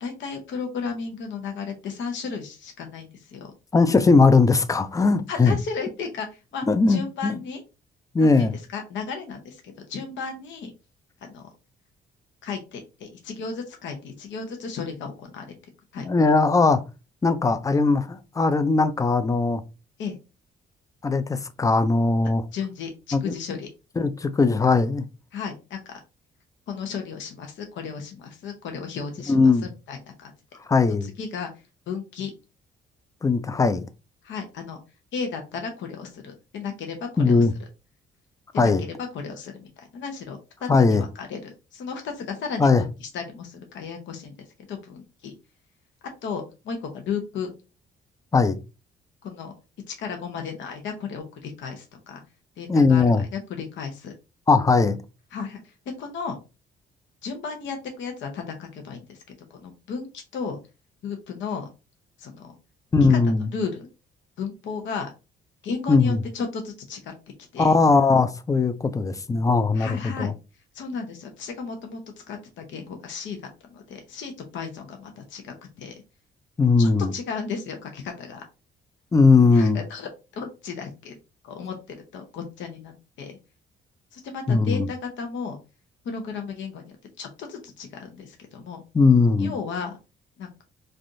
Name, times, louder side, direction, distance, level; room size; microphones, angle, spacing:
voice 1, 0.0-3.5 5.3-7.6 8.2-9.6 9.9-10.7 11.2-11.5 12.4-15.5 15.9-16.1 20.0-20.2 22.5-23.7 25.3-25.9 26.7-30.3 31.0-31.5 31.9-32.3 34.2-34.8 35.1-37.5 38.5-45.3 46.2-47.5 49.2-49.5 49.9-52.2 52.6-54.1 55.3-55.6 56.0-56.4 57.2-59.2 59.5-60.6 61.0-61.7 62.2-62.5 63.1-63.2 63.5-63.9 64.4-65.1 65.6-67.1 67.5-67.7 69.7-70.3 70.7-72.0 72.3-75.9 76.8-78.4 79.5-81.2 81.4-83.3 84.1-85.6 86.0-86.8 87.2-88.8 89.4-90.0 90.4-90.6, left 5 dB, 70° left, 0.8 m, -34 dB
voice 2, 3.7-5.6 6.7-7.3 8.1-8.5 16.0-16.8 17.2-19.6 21.0-22.4 23.1-23.3 24.0-25.0 29.3-29.7 30.7-31.1 33.2-33.9 37.2-37.5 38.6-38.8 40.7-41.0 42.6-42.8 48.3-48.6 52.7-53.2 54.5-55.0 62.9-63.5 65.9-66.2 67.6-69.9 76.6-77.1 79.1-79.8 84.5-84.9 88.9-89.5, left 4 dB, 15° left, 0.4 m, -19 dB
3.3 x 2.5 x 2.6 m
cardioid pair, 90°, 20 cm